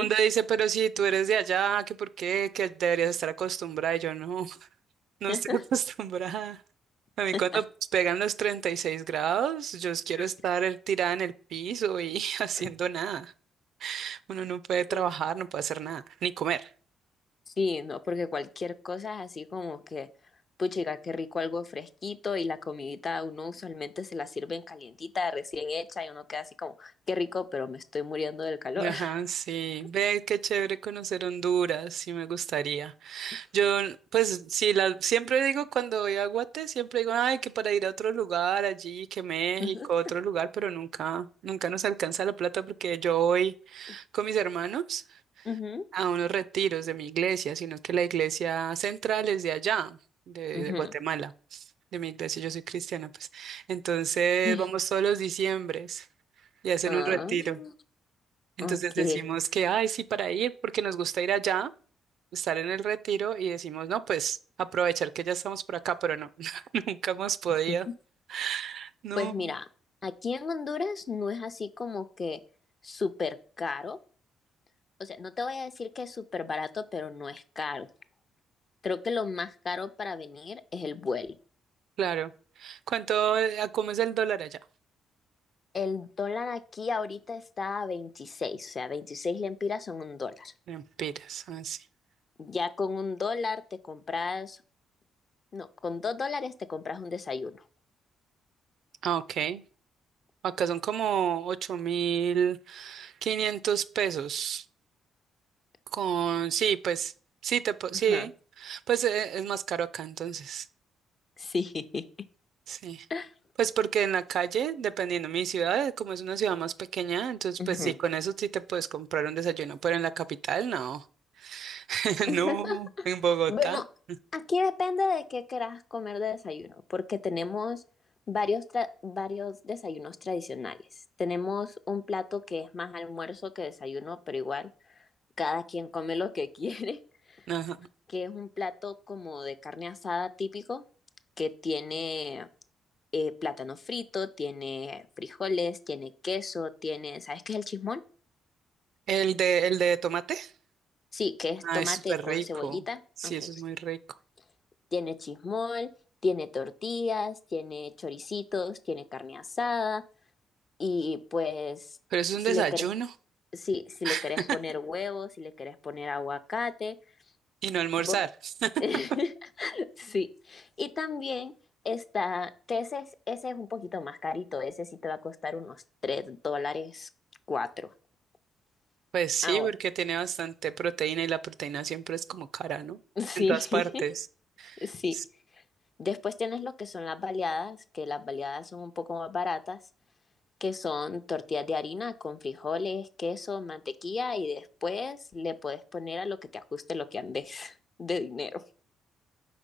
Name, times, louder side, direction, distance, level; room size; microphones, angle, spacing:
voice 1, 0.0-4.6 5.2-6.6 7.2-7.6 7.9-13.3 13.8-16.7 28.8-45.0 45.4-45.5 45.9-50.0 50.3-51.6 51.9-56.1 56.6-57.6 58.6-61.7 62.3-67.9 68.3-69.5 82.0-82.3 82.6-84.6 90.7-91.8 99.0-99.6 100.4-104.6 105.9-107.1 107.4-108.3 108.6-110.7 112.7-113.1 113.6-121.0 121.4-123.8 137.5-137.9 149.1-150.5 151.6-152.8 153.2-154.0 162.1-163.1 164.0-164.6 167.6-168.3 168.6-168.7 179.1-183.0 183.4-184.2 184.6-184.8 185.1-185.2, right 8 dB, 70° right, 0.3 m, -29 dB
voice 2, 5.3-5.6 7.3-7.6 10.2-10.3 14.9-15.0 17.5-20.1 20.6-29.1 39.6-39.9 45.4-45.8 50.5-50.9 54.4-54.7 56.9-57.7 58.6-59.2 67.7-67.8 69.2-69.6 70.0-72.4 72.8-74.0 75.0-77.9 78.8-81.4 85.7-90.5 92.4-93.6 93.9-94.6 95.5-97.6 108.1-108.3 111.4-112.0 113.1-113.3 117.6-117.9 122.3-123.1 123.5-123.8 124.3-127.8 128.3-130.8 131.2-134.7 135.4-137.0 138.1-140.9 141.4-142.5 143.1-148.0 151.1-153.6 154.9-155.9 156.2-160.0 160.8-161.9 162.5-162.9 163.5-167.0 168.0-168.2 168.8-169.3 169.6-171.5 171.8-177.1 177.5-177.9 179.4-179.7 183.2-184.0 184.8-185.1 186.0-189.8 190.6-197.7 198.0-198.6, left 4 dB, 40° left, 0.5 m, -33 dB
5.0 x 4.1 x 5.3 m
cardioid pair, 90°, 0 cm